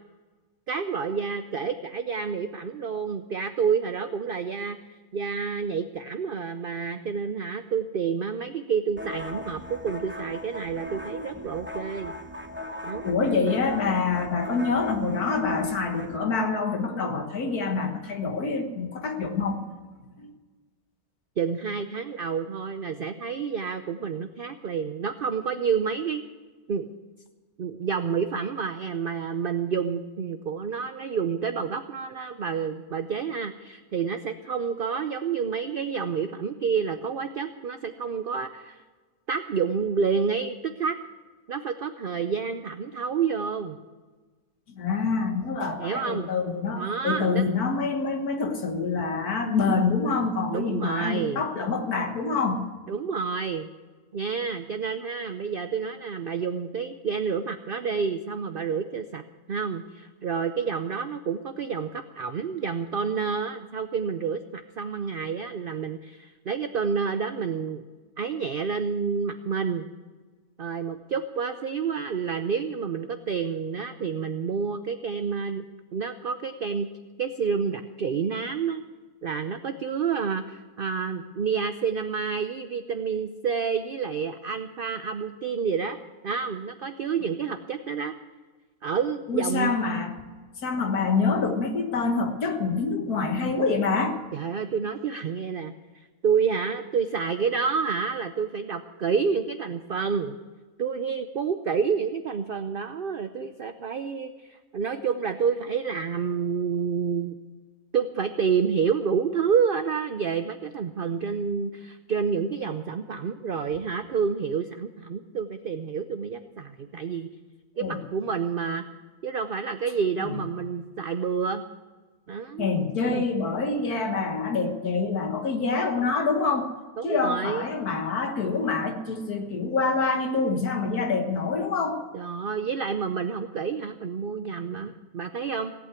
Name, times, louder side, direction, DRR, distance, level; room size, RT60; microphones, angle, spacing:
voice 1, 0.7-4.8 5.1-12.1 12.8-13.0 21.4-26.2 26.7-26.9 27.6-38.8 39.3-41.0 41.5-43.8 45.8-46.3 46.8-47.4 50.5-51.4 52.9-53.7 54.1-59.2 59.5-67.8 68.2-69.9 70.6-76.9 77.2-78.8 79.2-86.0 86.2-88.1 88.8-89.8 94.3-95.7 96.2-100.4 100.8-107.3 107.9-117.3 117.8-118.8 119.2-121.6 122.3-122.8 123.0-123.2 127.0-127.7 132.1-135.7, right 6 dB, 50° right, 9 dB, 0.6 m, -29 dB
sound 1, 9.0-16.2, equal, 10° right, 0.8 m, -38 dB
voice 2, 13.0-19.6 20.2-20.3 44.8-52.7 89.3-90.2 90.6-94.2 117.8-118.0 120.2-120.4 122.6-126.7 127.0-132.0, left 4 dB, 85° left, 5 dB, 1.9 m, -26 dB
17.0 x 8.6 x 8.2 m, 1.3 s
omnidirectional pair, 1.6 m